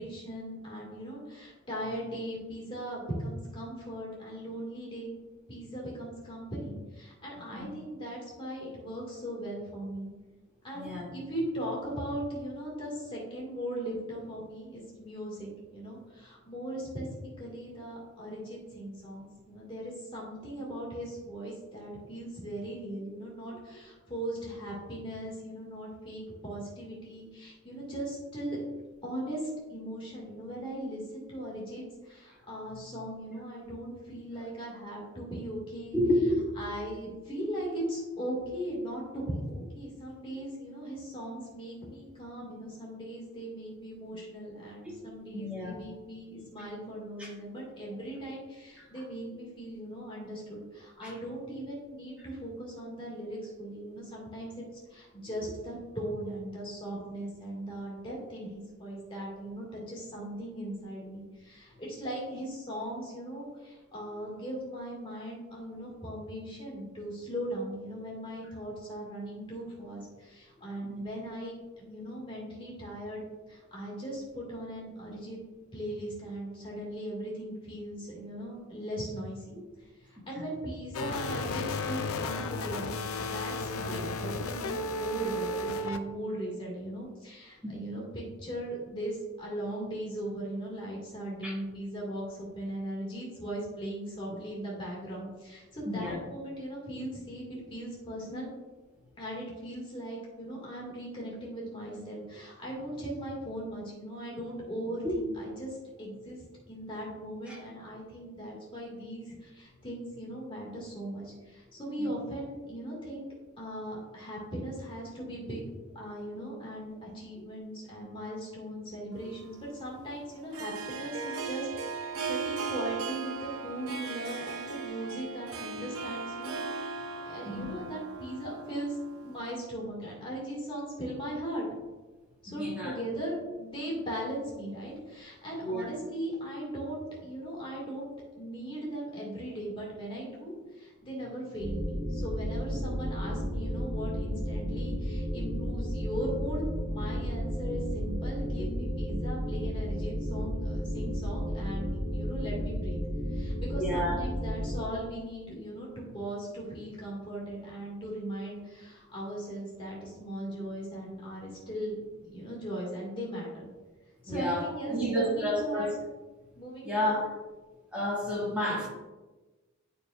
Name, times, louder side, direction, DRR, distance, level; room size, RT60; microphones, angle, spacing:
voice 1, 0.0-5.2 5.5-10.1 10.6-17.1 17.4-28.6 29.0-36.0 36.6-54.6 54.9-75.4 75.7-79.6 80.0-98.5 99.2-113.3 113.6-115.6 115.9-127.0 127.3-131.7 132.4-138.1 138.4-153.0 153.3-163.7 164.2-165.9 166.6-167.1 168.6-168.8, right 1 dB, 25° left, -4 dB, 2.2 m, -38 dB
voice 2, 10.7-11.1 35.9-36.6 45.3-45.8 47.2-47.3 48.8-48.9 51.0-51.1 70.8-71.0 80.3-80.4 83.8-84.1 87.6-87.7 91.4-91.5 95.9-96.1 107.5-107.6 112.0-112.1 127.4-127.8 132.6-132.9 135.6-135.9 153.7-154.2 164.3-165.9 166.8-167.3 167.9-168.9, equal, 5° right, -7 dB, 2.1 m, -31 dB
sound 1, 80.9-86.0, left 2 dB, 80° left, 0.6 m, -33 dB
Harp, 119.1-129.6, right 4 dB, 80° right, 0.8 m, -38 dB
sound 2, 141.6-154.8, equal, 25° right, 0.9 m, -33 dB
12.5 x 4.8 x 2.6 m, 1.2 s
head